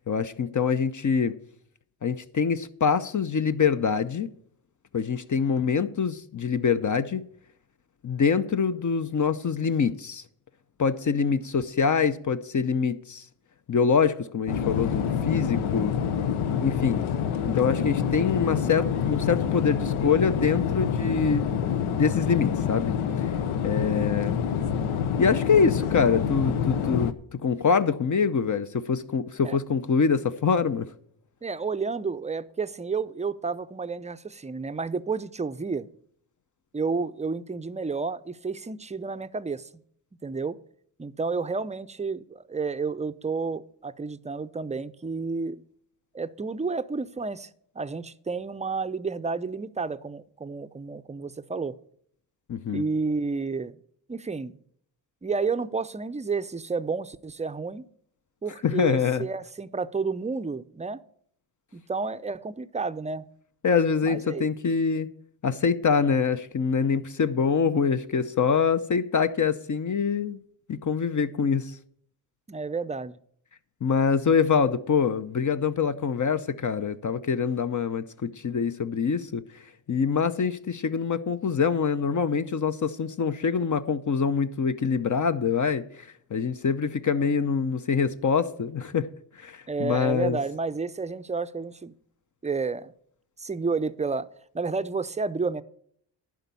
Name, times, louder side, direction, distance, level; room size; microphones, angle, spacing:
voice 1, 0.1-1.4 2.0-4.3 4.9-7.2 8.0-10.2 10.8-13.2 13.7-15.9 16.6-17.1 17.4-21.5 21.9-23.3 23.6-24.4 25.2-30.9 52.5-52.8 58.6-59.3 63.6-65.1 65.4-70.4 70.7-71.8 73.8-79.4 79.9-89.1 89.4-90.4, left 6 dB, 40° left, 0.7 m, -25 dB
sound 1, 14.5-27.1, left 7 dB, 85° left, 0.8 m, -27 dB
voice 2, 31.4-35.9 36.7-39.7 40.2-40.6 41.0-45.6 46.1-47.5 47.8-51.8 52.7-53.8 54.1-54.6 55.2-57.8 58.4-61.0 61.7-63.3 64.0-64.5 72.5-73.2 89.7-91.9 92.4-92.9 93.4-94.3 94.5-95.6, right 4 dB, 15° right, 0.5 m, -31 dB
11.0 x 4.7 x 8.2 m
cardioid pair, 60°, 47 cm